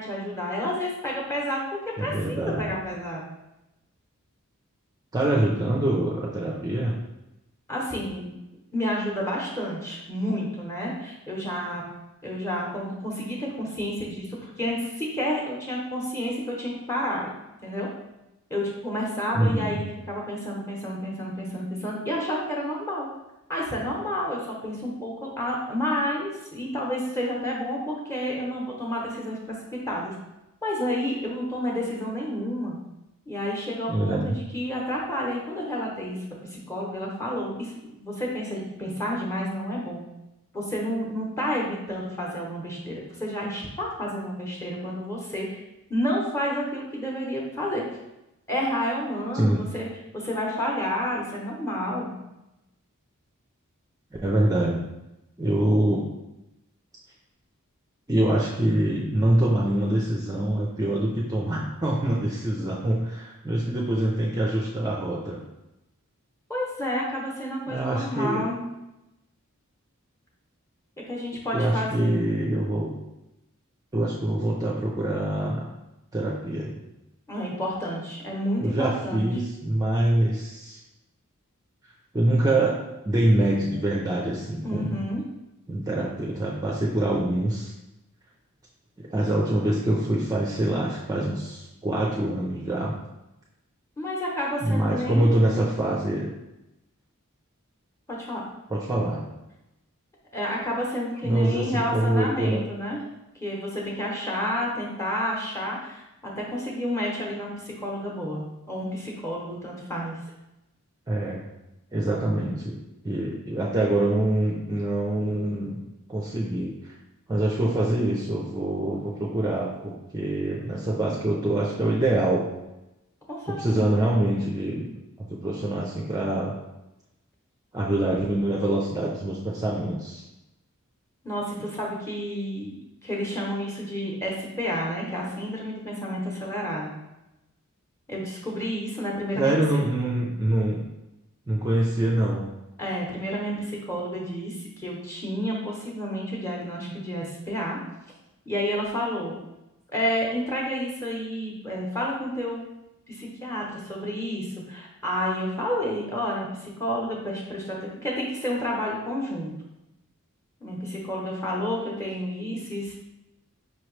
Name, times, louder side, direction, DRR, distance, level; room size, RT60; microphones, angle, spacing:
voice 1, 0.0-3.3 7.7-8.3 8.7-11.8 12.2-17.3 17.6-17.9 18.5-23.1 23.5-29.5 29.9-30.1 30.6-32.8 33.3-37.7 38.0-40.0 40.5-45.6 45.9-47.8 48.5-49.9 50.1-52.1 66.5-68.7 71.1-72.2 77.3-79.3 84.6-85.2 94.0-95.3 98.1-98.4 100.3-103.0 103.4-110.1 123.3-123.9 131.2-132.7 133.0-136.9 138.1-139.5 142.8-147.8 148.5-149.4 149.9-152.6 153.1-159.5 160.6-162.9, equal, 15° left, -3 dB, 0.9 m, -30 dB
voice 2, 2.0-2.7 5.1-7.0 19.3-19.8 33.9-34.2 49.3-49.6 54.2-54.8 55.4-56.1 58.1-65.4 67.7-68.5 71.5-72.9 73.9-75.6 76.1-76.8 78.6-80.8 82.1-82.8 83.0-85.0 85.7-87.7 89.0-92.9 94.6-96.3 98.7-99.3 101.2-102.6 111.1-111.4 111.9-112.8 113.0-115.8 116.1-116.9 117.3-122.5 123.5-126.5 127.7-130.2 139.4-140.8 141.5-142.5, right 1 dB, 15° right, -3 dB, 0.5 m, -25 dB
5.3 x 3.0 x 3.1 m, 0.94 s
head